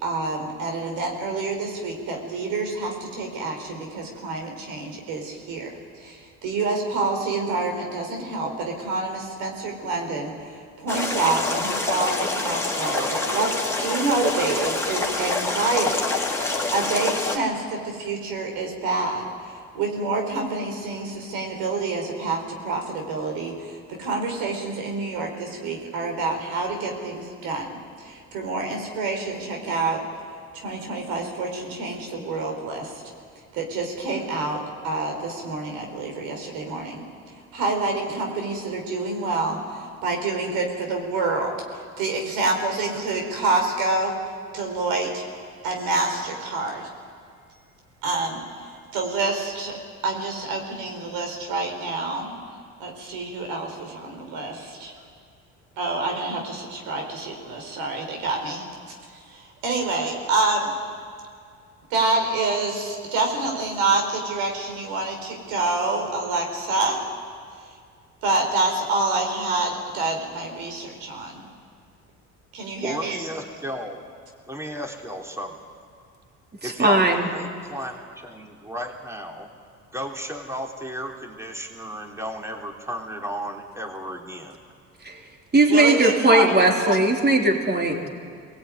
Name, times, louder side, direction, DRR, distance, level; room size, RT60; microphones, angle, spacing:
voice 1, 0.0-5.7 6.0-10.5 10.8-16.0 16.4-27.7 28.0-30.0 30.5-33.0 33.5-37.0 37.5-44.1 44.5-45.2 45.6-46.9 48.0-49.8 50.0-52.3 52.8-54.9 55.8-58.7 59.3-60.7 61.9-67.0 68.2-71.4 72.5-73.3 85.7-86.7, right 3 dB, 80° right, 2 dB, 4.6 m, -27 dB
sound 1, 10.9-17.4, left 3 dB, 5° left, 3.7 m, -26 dB
voice 2, 72.8-74.0 74.5-75.6 76.6-79.5 79.9-84.6, equal, 10° right, 1 dB, 3.4 m, -34 dB
voice 3, 76.6-77.3 85.0-85.2 85.5-88.1, right 2 dB, 30° right, 2 dB, 3.7 m, -19 dB
24.0 x 19.5 x 9.6 m, 2.2 s
supercardioid pair, 70°, 35 cm